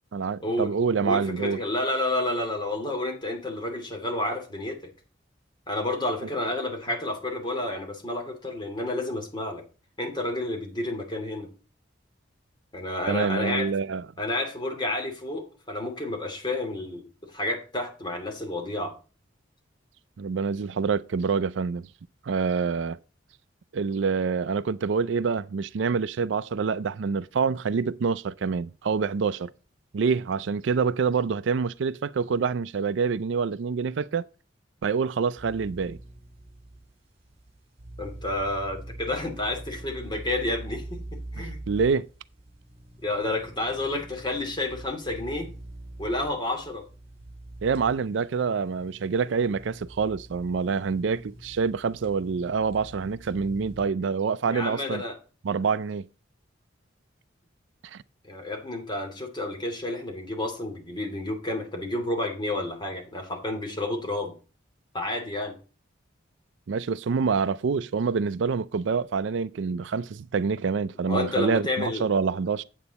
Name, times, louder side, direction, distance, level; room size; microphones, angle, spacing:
voice 1, 0.1-1.6 13.1-14.0 20.2-21.9 22.2-23.0 23.7-29.5 29.9-34.3 34.8-36.0 41.4-42.1 47.6-55.0 55.4-56.1 57.8-58.0 66.7-72.6, right 5 dB, 70° right, 0.4 m, -26 dB
voice 2, 1.0-4.8 5.7-9.6 10.0-11.5 12.7-13.7 14.2-18.9 38.0-41.6 43.0-45.5 46.0-46.8 54.5-55.1 58.2-64.3 64.9-65.6 69.6-69.8 71.1-72.0, left 2 dB, 25° left, 2.6 m, -30 dB
sound 1, 35.4-53.9, right 1 dB, 35° right, 4.2 m, -44 dB
8.8 x 8.0 x 4.1 m
head